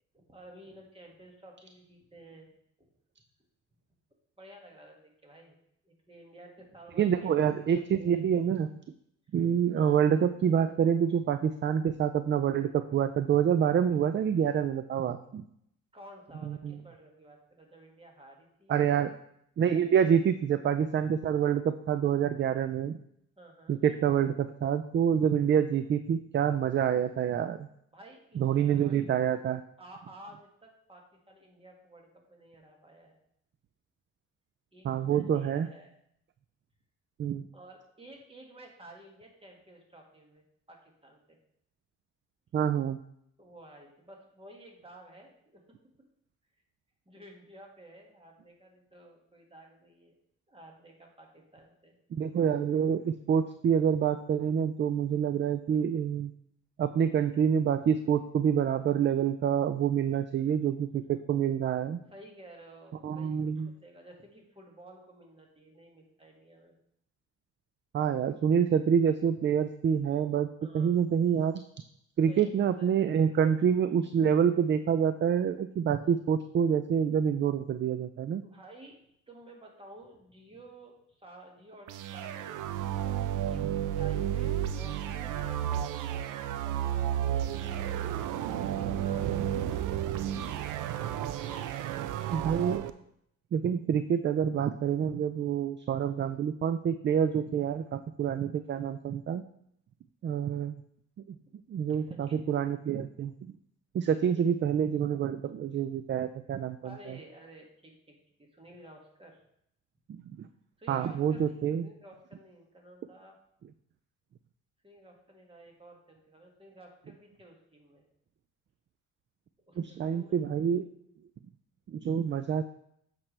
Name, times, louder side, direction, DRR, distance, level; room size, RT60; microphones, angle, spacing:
voice 1, 0.1-2.5 4.4-5.6 5.8-8.2 9.8-10.0 15.9-19.0 23.4-23.8 27.9-29.1 29.8-33.2 34.7-35.9 37.5-41.4 43.4-45.6 47.1-50.1 50.5-51.9 62.1-66.8 70.6-70.9 72.2-72.9 78.4-78.9 79.3-82.7 83.4-88.1 88.5-90.1 91.4-92.4 102.0-102.5 104.3-104.5 106.8-109.4 110.8-113.3 114.8-118.0 119.7-120.4, right 1 dB, 20° right, 1 dB, 2.0 m, -53 dB
voice 2, 7.0-8.7 9.3-15.4 16.4-16.8 18.7-19.2 19.6-23.0 23.7-27.7 28.4-29.6 34.8-35.7 37.2-37.4 42.5-43.0 52.1-56.3 56.8-62.0 63.0-63.7 67.9-70.5 70.7-71.6 72.2-78.4 92.3-92.8 93.5-99.4 100.2-100.8 101.3-101.4 101.7-103.5 103.9-107.2 110.1-110.5 110.9-111.9 119.8-120.9 121.9-122.6, right 8 dB, 40° right, 11 dB, 0.4 m, -27 dB
sound 1, 81.9-92.9, right 10 dB, 90° right, 0.5 m, -32 dB
8.6 x 5.9 x 3.3 m, 0.72 s
cardioid pair, 90°, 30 cm